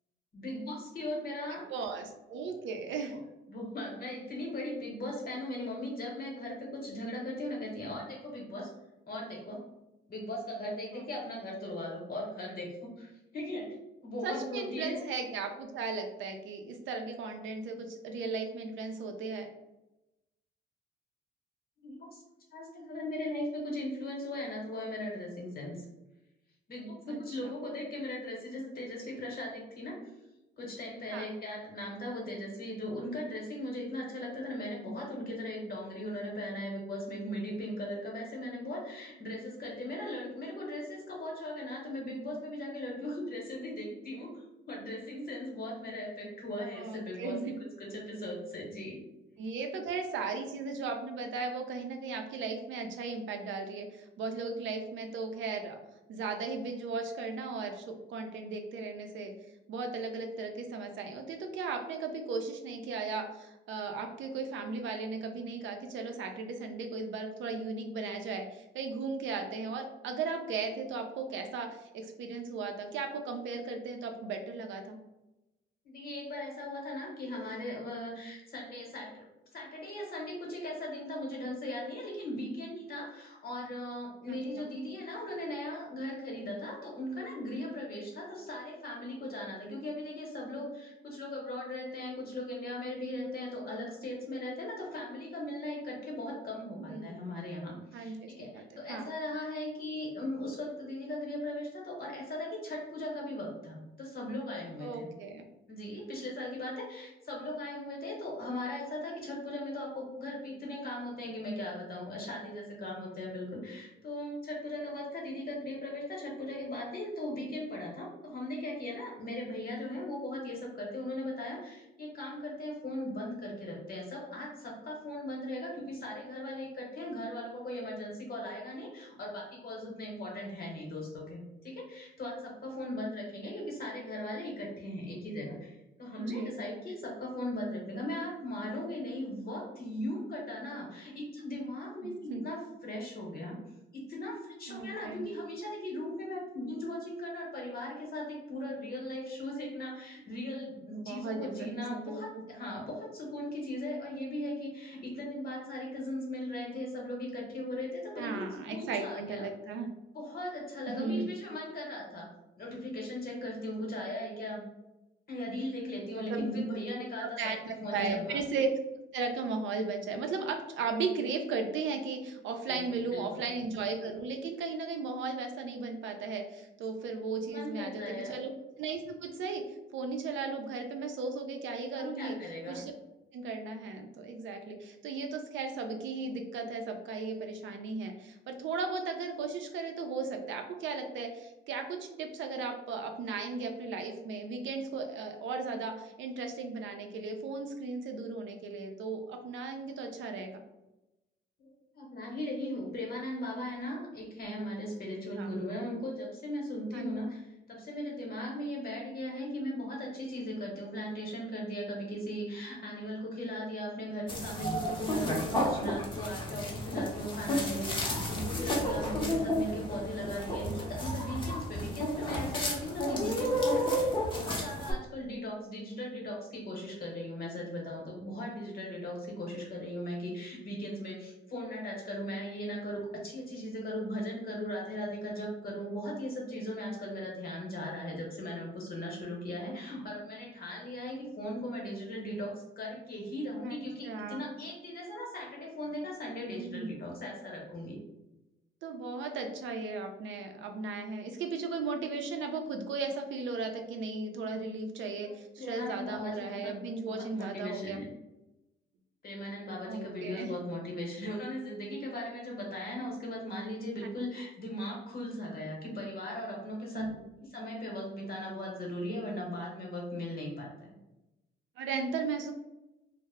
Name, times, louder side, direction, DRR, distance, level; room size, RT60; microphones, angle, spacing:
voice 1, 0.3-1.7 3.1-3.2 3.5-8.7 9.1-9.6 10.1-13.8 14.0-15.0 21.8-22.2 22.5-25.8 26.7-30.0 30.6-47.4 47.8-49.0 75.8-79.2 79.5-105.1 105.7-131.4 131.6-143.6 143.9-159.5 160.1-162.3 162.6-164.6 165.3-168.4 172.7-172.8 173.1-173.2 177.5-178.4 181.9-182.8 201.6-248.0 255.2-255.3 255.6-256.7 257.1-258.1 259.2-267.1 267.4-271.0, left 1 dB, 50° left, -1 dB, 1.0 m, -38 dB
voice 2, 1.7-3.2 14.2-19.5 27.1-27.5 31.1-31.3 46.7-47.5 49.4-55.8 56.1-59.3 59.7-75.0 84.3-84.7 96.8-97.2 97.9-98.6 98.9-99.1 104.8-105.5 136.2-136.6 142.0-142.4 144.7-145.2 151.0-152.4 158.2-159.9 160.9-161.3 166.1-166.6 167.2-168.7 169.1-178.5 178.8-179.6 179.9-182.4 182.7-182.9 183.3-200.6 205.4-205.5 206.9-207.1 215.4-215.8 243.6-243.8 244.0-244.4 246.5-246.9 248.8-258.0 259.9-260.5 266.9-267.2 271.8-272.5, right 4 dB, 70° right, 5 dB, 0.4 m, -36 dB
sound 1, 214.3-224.9, equal, 25° left, 0.6 m, -32 dB
2.1 x 2.0 x 3.3 m, 0.96 s
cardioid pair, 90°, 20 cm